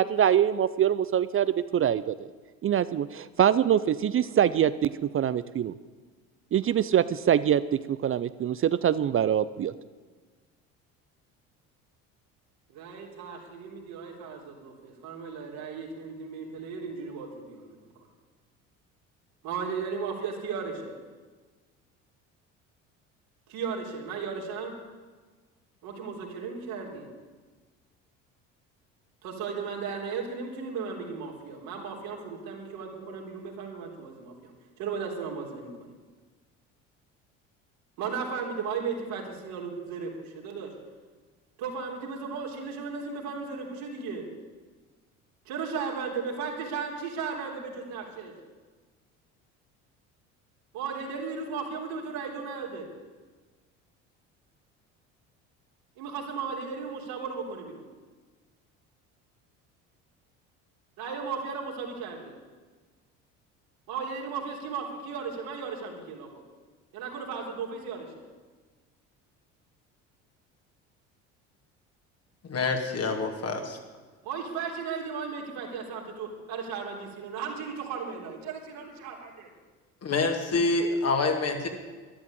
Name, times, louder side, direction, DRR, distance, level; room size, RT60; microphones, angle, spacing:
voice 1, 0.0-2.3 2.6-5.7 6.5-7.6 7.9-9.7, right 9 dB, 35° right, 15 dB, 0.6 m, -24 dB
voice 2, 12.7-17.8 19.4-21.0 23.5-24.7 25.8-27.1 29.2-35.9 38.0-40.7 41.6-44.3 45.5-48.3 50.7-52.9 56.0-57.9 61.0-62.4 63.9-66.4 66.9-68.2 74.2-79.5, right 5 dB, 70° right, -1 dB, 3.6 m, -35 dB
voice 3, 72.4-73.8 80.0-81.7, left 3 dB, 40° left, 4 dB, 2.7 m, -27 dB
12.5 x 11.0 x 8.6 m, 1.4 s
hypercardioid pair, 70°, 37 cm